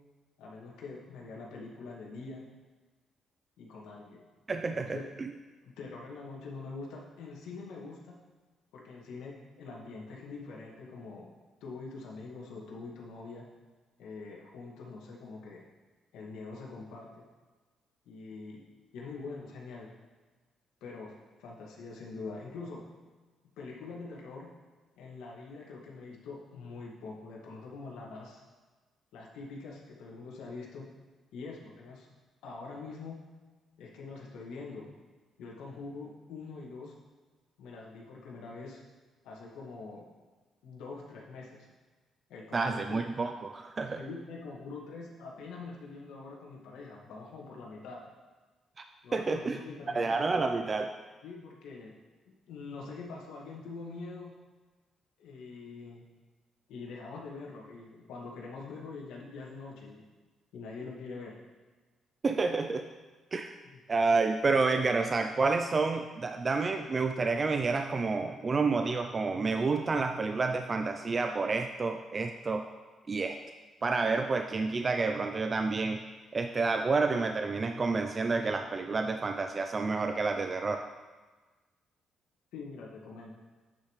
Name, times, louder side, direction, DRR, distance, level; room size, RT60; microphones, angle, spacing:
voice 1, 0.4-2.4 3.6-4.2 4.7-5.1 5.6-8.2 8.7-11.3 11.6-13.4 14.0-15.6 16.1-17.3 18.0-18.6 18.9-19.9 20.8-22.8 23.6-24.5 25.0-28.4 29.1-30.8 31.3-32.1 32.4-33.2 33.8-34.9 35.4-36.9 37.6-38.8 39.2-40.0 40.6-41.7 42.3-43.0 44.0-48.0 49.0-50.3 51.2-51.9 52.3-54.3 55.2-56.0 56.7-60.0 60.5-61.3 63.6-63.8 82.5-83.3, left 4 dB, 90° left, -3 dB, 2.0 m, -44 dB
voice 2, 4.5-5.3 42.5-44.0 48.8-48.9 49.1-49.6 49.9-50.9 62.2-62.8 63.3-63.5 63.9-72.7 73.1-73.4 73.8-76.0 76.3-80.8, right 4 dB, 35° right, 5 dB, 0.5 m, -29 dB
10.5 x 8.6 x 3.2 m, 1.3 s
cardioid pair, 90°, 0 cm